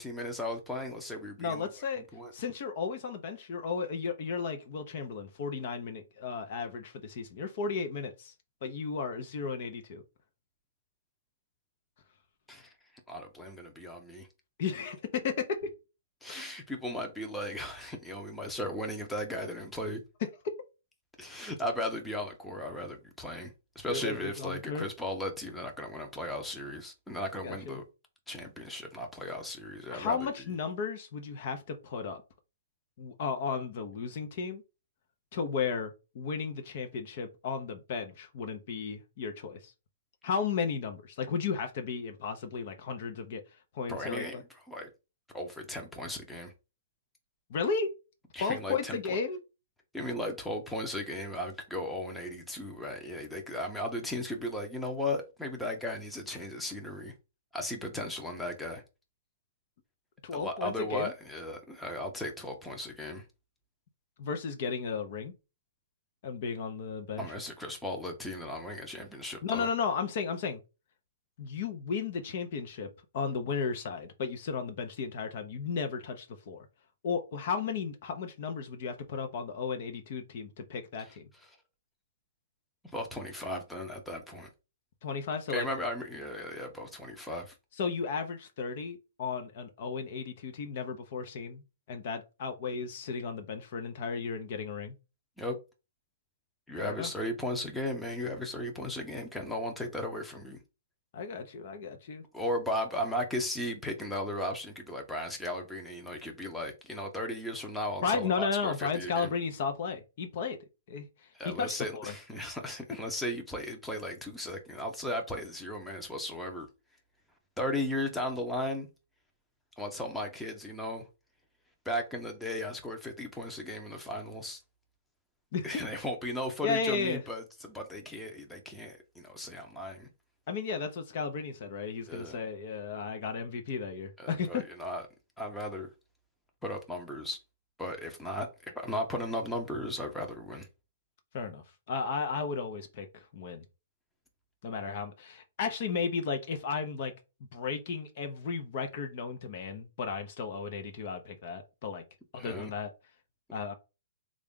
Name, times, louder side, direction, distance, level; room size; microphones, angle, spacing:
voice 1, 0.0-1.7 2.1-2.3 12.5-12.7 13.1-14.3 16.2-20.0 21.2-27.8 28.3-30.3 43.9-44.4 44.7-44.9 45.3-46.5 48.3-49.2 49.9-57.1 57.5-58.8 60.3-63.2 67.2-69.7 82.9-84.5 85.5-87.5 95.4-95.6 96.7-100.6 102.3-109.3 111.3-116.7 117.6-118.9 119.8-121.0 121.9-124.6 125.6-130.1 132.1-132.4 134.2-135.0 135.4-135.9 136.6-137.4 137.8-140.7 152.4-152.7, left 1 dB, 5° left, 0.7 m, -36 dB
voice 2, 1.4-2.0 2.3-8.3 8.6-10.0 14.6-15.7 20.2-20.3 23.9-24.9 27.4-27.8 29.9-32.2 33.0-34.6 35.3-39.7 40.2-43.4 43.7-44.4 47.5-47.9 48.4-49.4 60.2-61.1 64.2-65.3 66.2-67.3 69.4-70.6 71.4-72.9 73.1-76.7 77.0-81.3 85.0-85.7 87.8-91.6 91.9-94.9 96.8-97.1 101.1-102.2 108.0-110.6 110.9-111.1 111.4-112.1 125.5-125.8 126.6-127.2 130.5-134.6 141.3-143.6 144.6-147.1 147.5-152.0 152.3-152.9 153.5-153.7, left 5 dB, 50° left, 0.7 m, -34 dB
3.4 x 2.5 x 3.6 m
hypercardioid pair, 145°, 0 cm